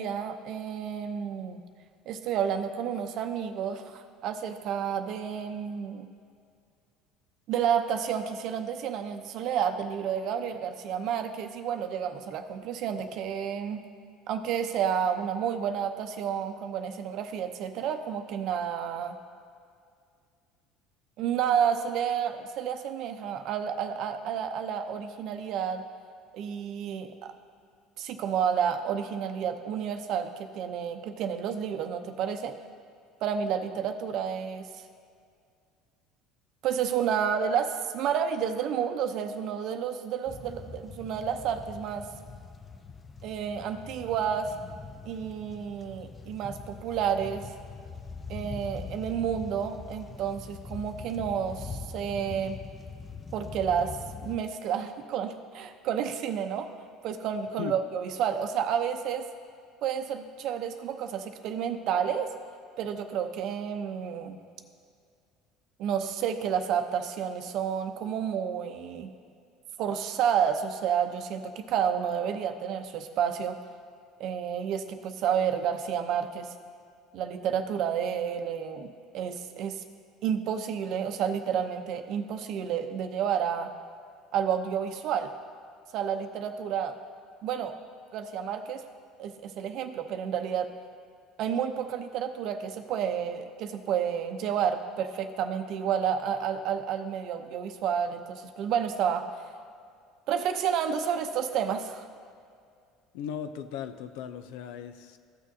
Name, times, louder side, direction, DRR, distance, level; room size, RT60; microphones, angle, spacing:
voice 1, 0.0-1.6 2.1-6.1 7.5-13.8 14.3-19.2 21.2-25.8 26.3-27.3 28.0-32.6 33.2-34.7 36.6-42.1 43.2-44.5 45.1-47.5 48.3-52.6 53.3-54.0 54.2-56.7 57.0-59.3 59.8-62.3 62.8-64.4 65.8-69.1 69.8-73.6 74.2-76.5 77.1-79.8 80.2-83.7 84.3-85.3 85.9-87.0 87.4-87.8 88.1-88.8 89.2-90.7 91.4-99.3 100.3-102.1, right 8 dB, 60° right, 7 dB, 0.7 m, -30 dB
sound 1, 40.3-54.4, left 5 dB, 25° left, 0.6 m, -43 dB
voice 2, 103.1-105.2, left 8 dB, 80° left, 9 dB, 0.5 m, -37 dB
15.0 x 6.3 x 2.7 m, 2.3 s
supercardioid pair, 100°, 0 cm